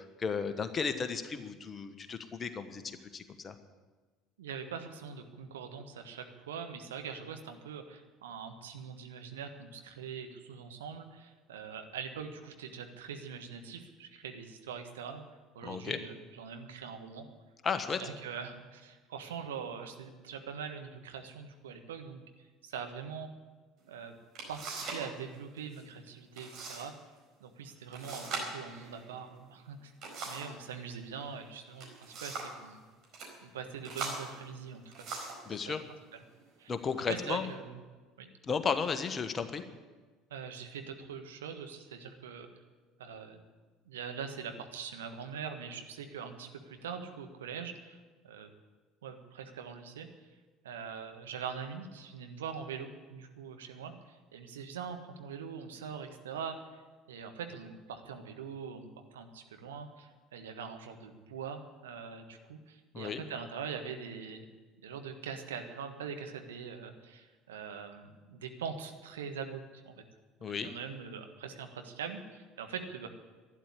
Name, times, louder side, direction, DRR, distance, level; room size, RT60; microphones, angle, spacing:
voice 1, 0.0-3.5 15.6-16.0 17.6-18.0 35.5-35.8 36.7-37.5 38.4-39.6 62.9-63.2 70.4-70.7, left 6 dB, 30° left, 9 dB, 1.4 m, -34 dB
voice 2, 4.4-15.2 15.5-17.3 18.0-22.2 22.6-23.3 23.9-24.1 24.5-26.9 27.4-29.9 30.3-32.8 33.4-35.1 35.7-35.8 36.1-36.2 36.6-36.7 37.1-37.8 38.2-38.3 40.3-42.5 43.0-43.4 43.9-48.5 49.0-50.1 50.6-56.8 57.1-64.4 64.8-70.0 70.6-73.1, right 6 dB, 75° right, 6 dB, 1.5 m, -43 dB
sound 1, 23.8-23.9 24.3-25.1 25.4-25.8 26.3-26.9 27.2-27.3 27.9-30.6 31.6-32.6 33.0-33.3 33.8-35.5 36.2-36.4 37.0-37.5, right 3 dB, 50° right, 4.5 m, -41 dB
12.0 x 11.0 x 9.9 m, 1.3 s
figure-of-eight pair, 65°, 0 cm